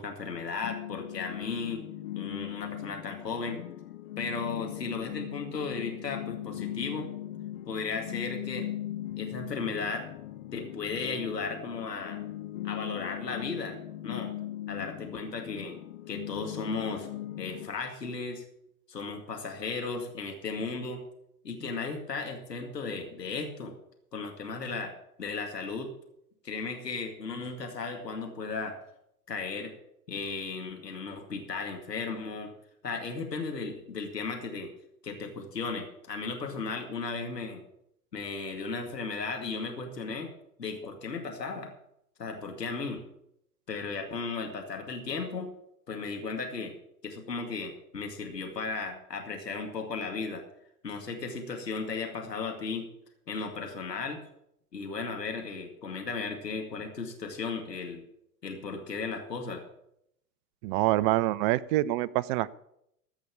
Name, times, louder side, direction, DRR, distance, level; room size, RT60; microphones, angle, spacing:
voice 1, 0.0-1.8 2.2-3.6 4.2-7.1 7.7-8.7 9.2-10.1 10.5-12.2 12.6-13.8 14.0-14.3 14.7-15.8 16.1-17.1 17.4-18.4 18.9-21.0 21.4-23.7 24.1-24.9 25.2-25.9 26.4-28.8 29.3-29.7 30.1-32.5 32.8-34.7 35.0-37.6 38.1-40.3 40.6-41.7 42.2-43.0 43.7-45.5 45.9-46.7 47.0-50.4 50.8-52.9 53.3-54.2 54.7-58.0 58.4-59.6, left 4 dB, 85° left, 3 dB, 2.3 m, -35 dB
Harp and Pad Fm Complicated Loop, 0.6-17.7, left 13 dB, 60° left, 0.8 m, -39 dB
voice 2, 60.6-62.6, right 16 dB, 35° right, 17 dB, 0.5 m, -26 dB
15.0 x 6.1 x 8.4 m, 0.77 s
hypercardioid pair, 105°, 47 cm